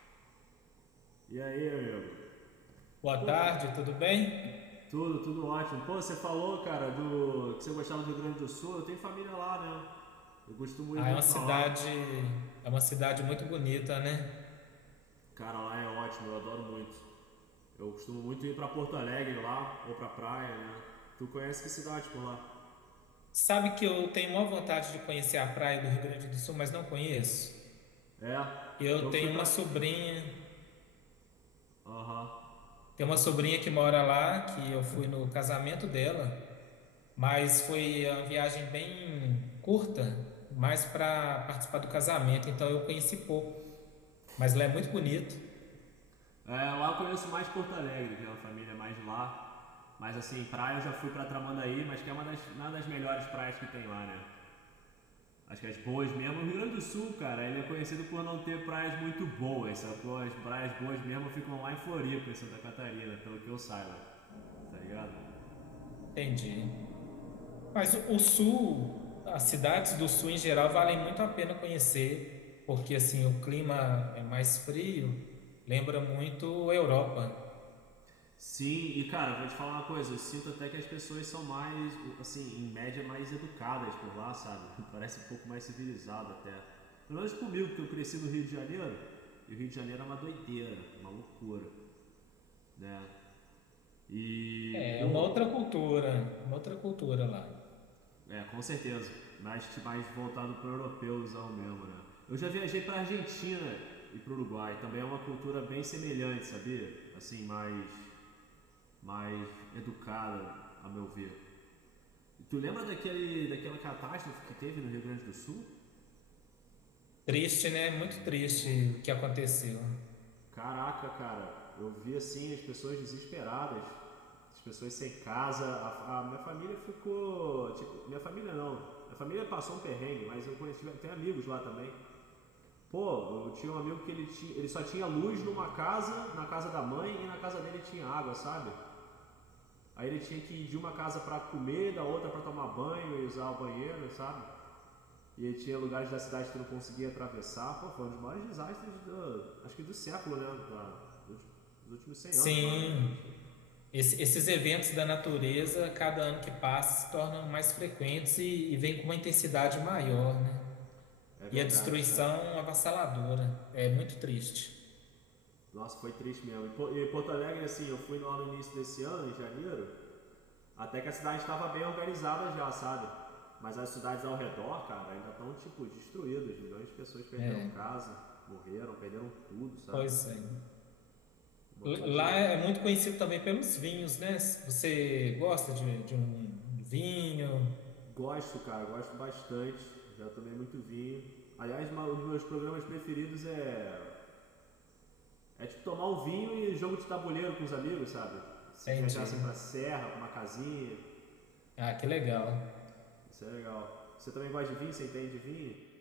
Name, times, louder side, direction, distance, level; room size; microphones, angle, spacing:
voice 1, 1.3-2.2 3.2-3.6 4.9-9.9 10.5-11.7 15.4-17.0 17.8-20.8 21.2-22.4 28.2-28.6 29.0-29.6 30.3-30.5 31.9-32.3 44.3-44.4 46.5-49.4 50.0-54.2 55.5-64.0 64.7-65.1 78.4-86.6 87.1-89.0 89.5-91.7 92.8-93.1 94.1-95.4 98.3-99.1 99.4-102.0 102.3-103.9 104.1-108.1 109.0-110.5 110.8-111.4 112.5-115.7 118.1-118.3 118.6-118.8 120.6-124.0 124.7-128.9 129.2-131.9 132.9-138.8 140.0-144.5 145.4-151.0 151.3-151.4 151.9-153.1 155.6-155.7 161.4-162.3 165.7-169.9 170.8-173.1 173.6-178.2 178.5-180.1 181.8-182.3 188.2-189.9 190.2-191.2 191.6-194.1 195.6-198.4 198.8-201.0 203.4-203.9 204.2-205.8, right 5 dB, 20° right, 0.3 m, -40 dB
voice 2, 3.0-4.5 11.0-14.3 23.3-27.5 28.8-30.4 33.0-36.4 37.2-43.6 44.4-45.4 66.2-66.8 67.7-69.0 69.3-72.3 72.7-75.2 75.7-77.4 94.7-97.6 117.3-120.0 152.3-153.2 153.9-160.7 161.5-164.7 177.4-177.8 179.9-180.6 181.8-187.8 198.9-199.5 201.8-202.7, left 10 dB, 50° left, 0.4 m, -32 dB
Eerie drone, 64.3-71.2, left 2 dB, 80° left, 1.4 m, -48 dB
11.0 x 4.2 x 2.8 m
supercardioid pair, 95°, 15 cm